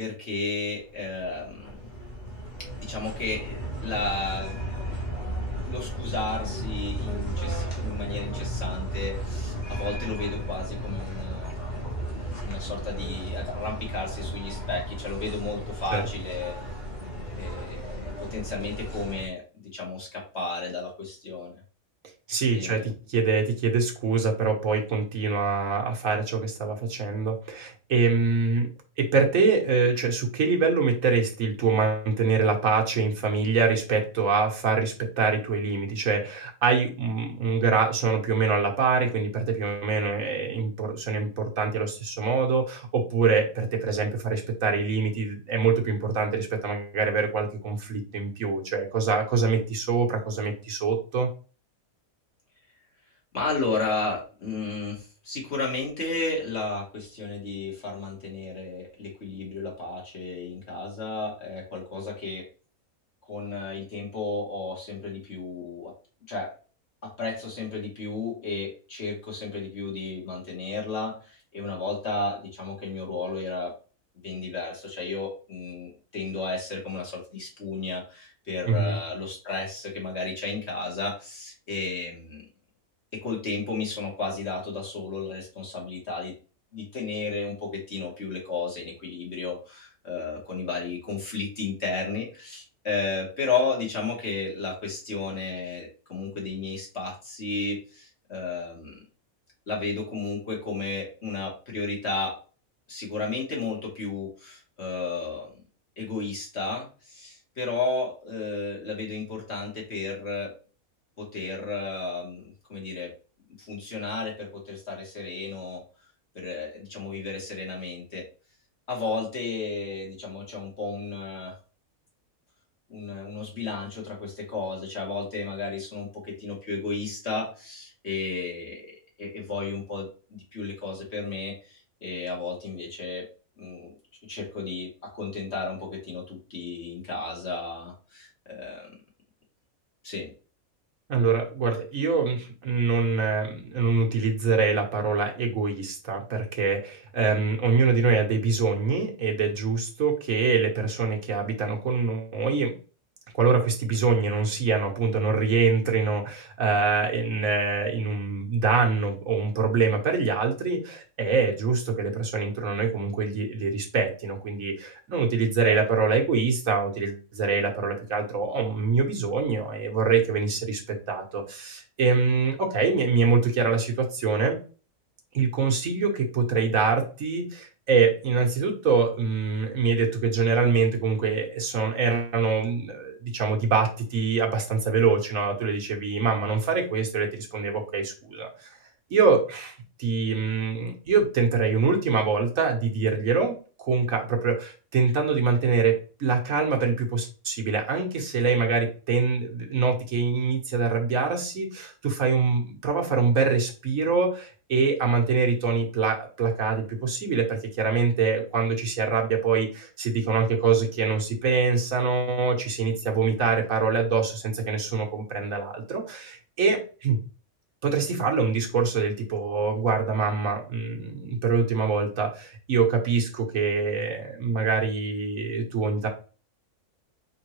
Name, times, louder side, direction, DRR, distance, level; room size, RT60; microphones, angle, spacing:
voice 1, 0.0-1.8 2.8-5.1 5.5-11.9 12.4-16.6 17.4-21.6 22.5-22.9 53.3-62.5 63.3-65.9 66.3-66.5 67.0-73.7 74.2-82.4 83.1-86.3 86.7-99.0 99.7-102.4 102.9-105.5 106.0-110.5 111.2-112.4 112.7-113.1 113.6-115.8 116.3-118.3 118.9-121.6 122.9-133.3 133.6-133.9 134.3-138.9 140.0-140.3 165.6-165.8, left 3 dB, 50° left, -2 dB, 1.6 m, -33 dB
sound 1, 0.8-19.2, right 1 dB, 35° left, 1.2 m, -34 dB
voice 2, 22.3-28.7 29.0-51.3 78.6-79.0 141.1-152.7 153.4-174.6 175.3-188.8 189.1-189.7 190.0-217.2 217.8-226.1, right 5 dB, 70° right, 2 dB, 1.4 m, -24 dB
4.4 x 3.8 x 3.1 m, 0.36 s
omnidirectional pair, 1.5 m